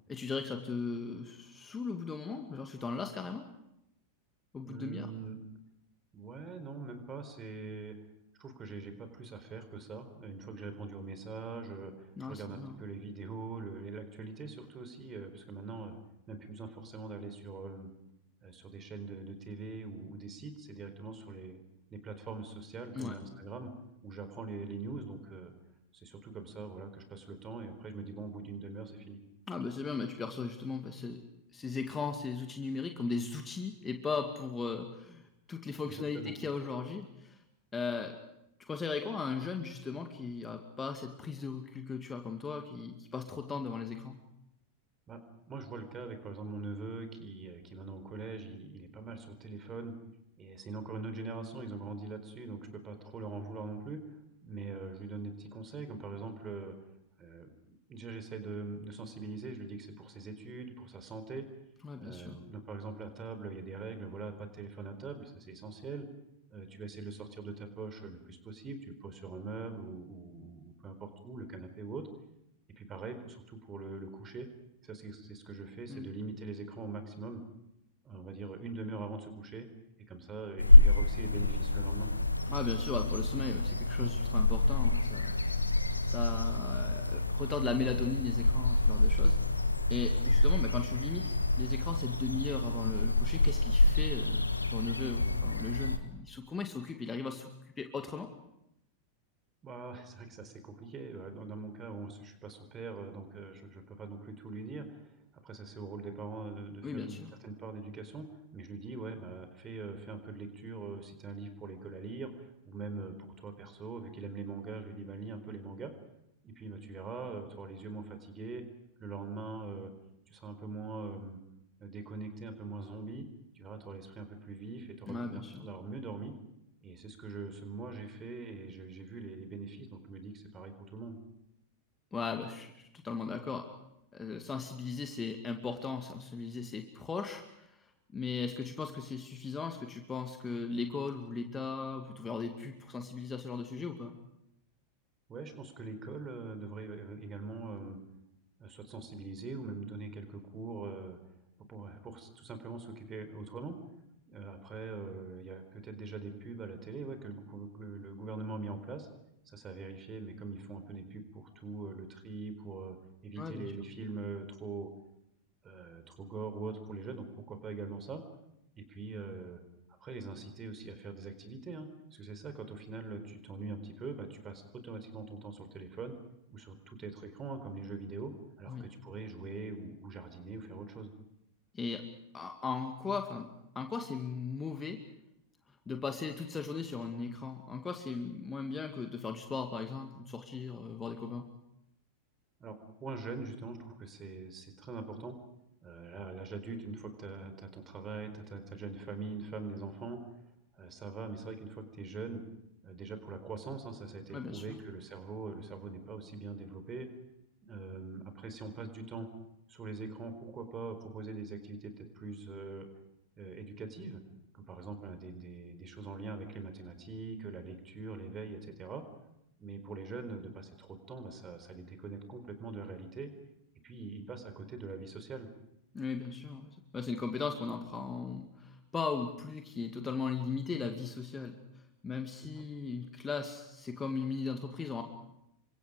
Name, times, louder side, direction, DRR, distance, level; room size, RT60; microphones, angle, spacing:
voice 1, 0.1-3.5 4.5-5.1 12.2-12.8 22.9-23.2 29.5-31.2 31.5-37.4 37.7-38.2 38.7-44.2 61.8-62.4 75.9-76.1 82.5-85.3 86.1-89.4 89.9-94.4 94.7-97.5 97.8-98.3 106.8-107.3 125.1-125.5 132.1-133.7 134.1-137.7 138.1-144.1 163.4-163.7 178.7-178.8 181.7-182.0 182.3-183.5 183.7-185.0 185.9-191.5 204.3-204.8 225.9-231.6 232.0-235.0, left 5 dB, 15° left, 5 dB, 2.3 m, -38 dB
voice 2, 4.6-5.4 6.1-8.0 8.4-16.0 16.3-17.9 18.4-21.6 21.9-23.7 24.0-25.5 26.0-29.2 35.8-36.3 45.1-45.2 45.5-49.9 50.4-54.1 54.4-56.8 57.2-57.5 57.9-61.5 62.0-66.1 66.5-72.1 72.8-74.5 74.8-77.4 78.0-79.7 80.1-82.1 99.6-115.9 116.4-118.6 119.0-119.9 120.3-121.4 121.8-123.3 123.5-126.4 126.8-131.2 145.3-148.0 148.6-151.2 151.7-153.8 154.3-159.1 159.5-163.0 163.2-164.9 165.6-168.2 168.8-169.6 170.0-176.1 176.5-181.1 192.6-195.4 195.8-200.2 200.7-202.4 202.8-207.1 207.7-209.3 209.7-212.9 213.4-214.2 214.5-219.1 219.6-223.3 223.8-225.5, right 4 dB, 25° right, 9 dB, 4.3 m, -43 dB
sound 1, 80.6-96.0, left 2 dB, 85° left, 1.3 m, -27 dB
29.0 x 25.0 x 5.2 m, 0.81 s
figure-of-eight pair, 90°, 0 cm